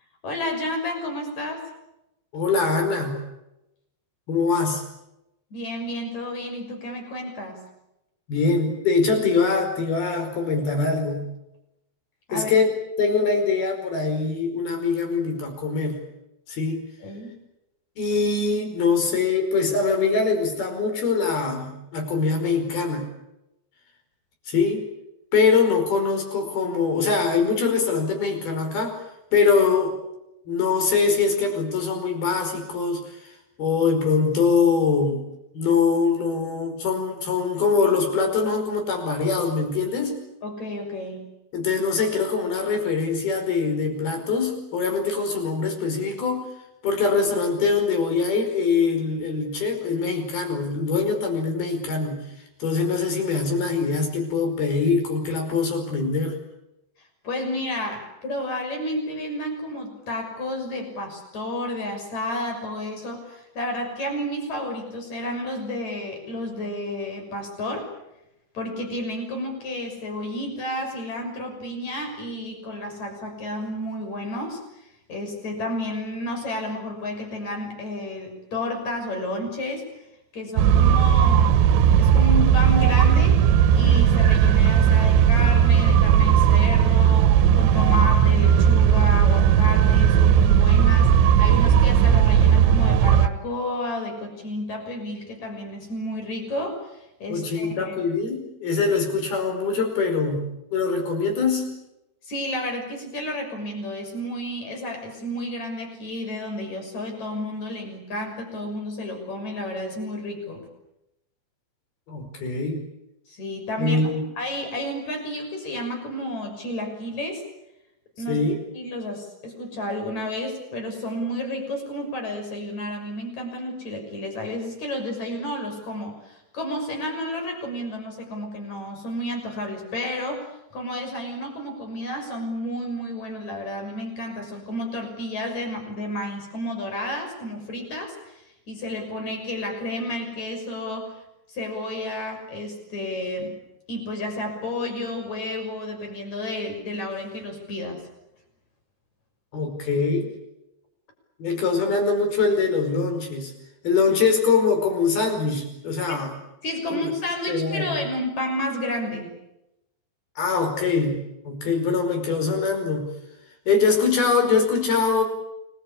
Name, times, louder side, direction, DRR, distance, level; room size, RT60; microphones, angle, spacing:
voice 1, 0.2-1.7 5.5-7.6 12.3-12.5 17.0-17.4 40.4-41.2 57.2-67.9 68.5-79.9 80.3-83.4 83.7-98.0 102.3-110.7 113.3-114.0 114.4-117.4 118.2-118.5 118.7-141.1 141.5-143.6 143.9-148.0 156.1-156.2 156.6-159.3, left 1 dB, 40° left, 4 dB, 7.4 m, -31 dB
voice 2, 2.3-3.2 4.3-4.8 8.3-11.3 12.3-12.7 13.0-16.0 16.5-16.8 18.0-23.1 24.5-24.8 25.3-29.0 29.3-29.9 30.5-33.0 33.6-35.2 35.5-40.2 41.5-46.4 46.8-52.2 52.6-56.4 97.3-100.4 100.7-101.7 112.1-112.8 113.8-114.2 118.3-118.6 149.5-150.3 151.4-153.5 153.8-156.3 156.9-157.1 157.5-158.0 160.4-161.2 161.4-163.1 163.7-165.2, left 4 dB, 55° left, 6 dB, 6.9 m, -23 dB
sound 1, 80.6-93.3, right 9 dB, 85° right, 3.5 m, -17 dB
29.0 x 22.0 x 8.6 m, 0.90 s
omnidirectional pair, 5.3 m